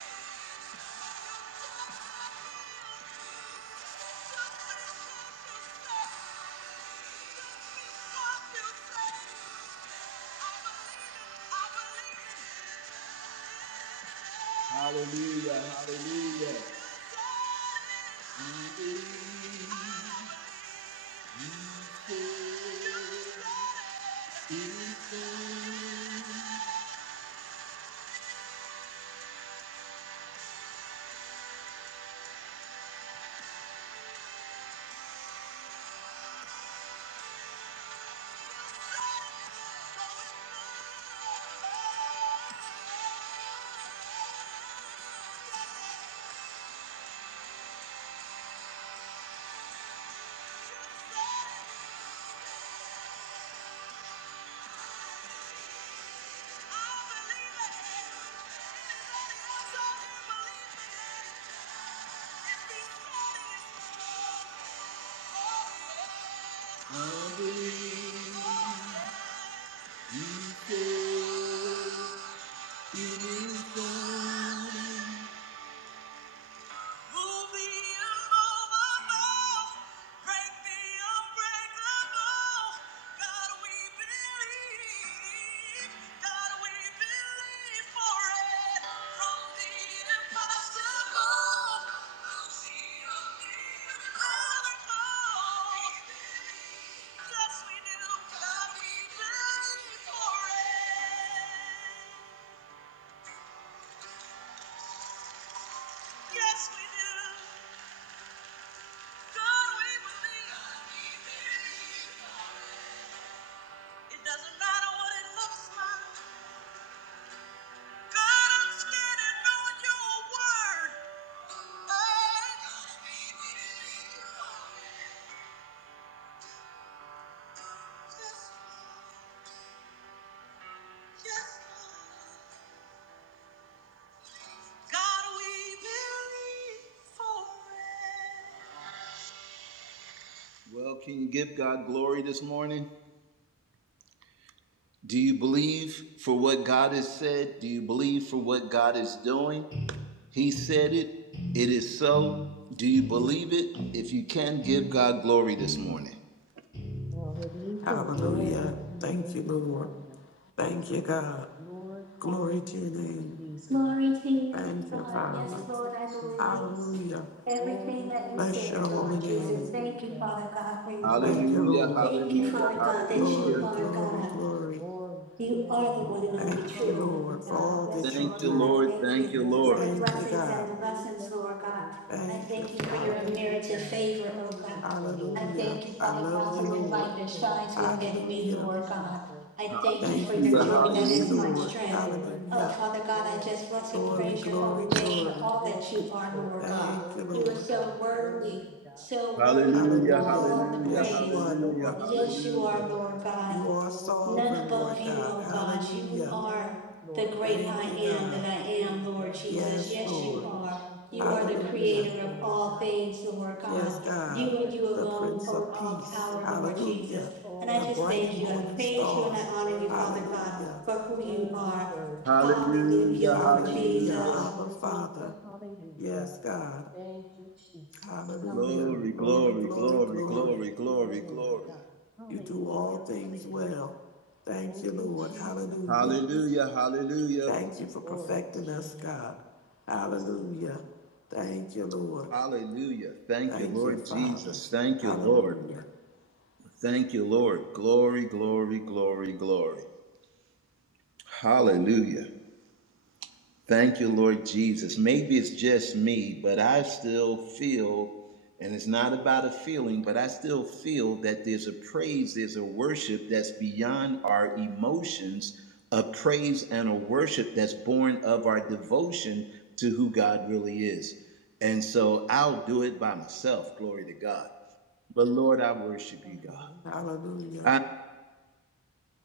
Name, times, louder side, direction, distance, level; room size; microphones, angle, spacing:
voice 1, 0.0-142.9 145.0-150.0 150.3-151.1 151.5-152.3 152.7-156.2 171.0-173.7 178.0-179.9 189.7-191.4 194.9-195.3 199.4-202.8 222.3-224.5 228.5-231.8 235.9-237.5 242.3-245.5 246.8-249.9 251.3-252.3 253.2-253.3 253.7-258.1 258.6-265.5 265.9-271.1 271.6-274.5 275.2-276.7 277.6-277.8, right 5 dB, 70° right, 0.4 m, -31 dB
sound 1, 149.7-149.9 150.5-150.8 151.3-151.6 152.1-152.4 152.9-153.2 153.8-154.0 154.6-154.9 155.6-155.9 156.7-157.4 158.1-158.8, equal, 20° left, 2.7 m, -35 dB
voice 2, 157.1-160.2 161.1-161.2 161.6-163.1 163.4-163.9 165.1-166.9 167.6-170.4 171.0-172.0 172.4-173.9 174.8-176.5 176.7-178.5 179.3-182.3 183.0-185.6 186.3-189.5 190.2-192.4 193.1-193.6 193.9-194.8 195.5-198.6 198.8-199.1 199.8-203.2 203.8-205.7 206.3-207.3 207.6-209.5 210.0-211.8 212.2-212.8 213.7-216.8 217.4-219.1 219.4-220.5 221.2-222.2 222.5-222.7 223.4-226.4 226.9-229.3 230.2-231.8 232.2-233.7 234.6-236.6 238.0-239.1 239.9-240.0 240.4-240.5 276.2-277.1, equal, 5° right, 0.5 m, -43 dB
voice 3, 157.8-158.7 159.0-160.0 160.6-161.5 162.2-163.4 164.5-165.6 166.4-167.4 168.3-169.7 171.2-172.1 173.1-174.8 176.4-178.7 179.7-180.7 182.1-183.1 184.8-187.1 187.8-188.7 190.0-192.7 193.9-195.5 196.6-197.7 199.7-202.0 203.5-206.3 207.4-208.5 209.5-210.5 211.2-212.1 213.7-214.5 215.0-216.1 216.4-217.3 217.8-219.4 219.9-220.8 223.3-225.3 226.0-226.8 228.0-230.6 232.3-234.0 234.5-236.2 237.5-239.4 239.9-240.8 241.3-242.3 243.5-244.6 245.0-245.8 276.8-277.7, left 3 dB, 65° left, 0.5 m, -33 dB
voice 4, 163.7-166.7 167.5-171.5 172.0-174.3 175.4-179.3 179.7-181.9 182.3-184.8 185.3-189.2 189.6-192.0 192.5-195.2 195.4-196.9 197.3-198.6 199.0-201.3 202.0-203.6 204.3-206.7 207.1-210.8 211.1-213.9 214.3-217.2 217.6-220.5 220.9-221.9 222.4-224.4, right 1 dB, 40° right, 0.8 m, -32 dB
sound 2, 217.9-224.1, right 2 dB, 45° left, 2.8 m, -51 dB
11.5 x 8.2 x 3.7 m
head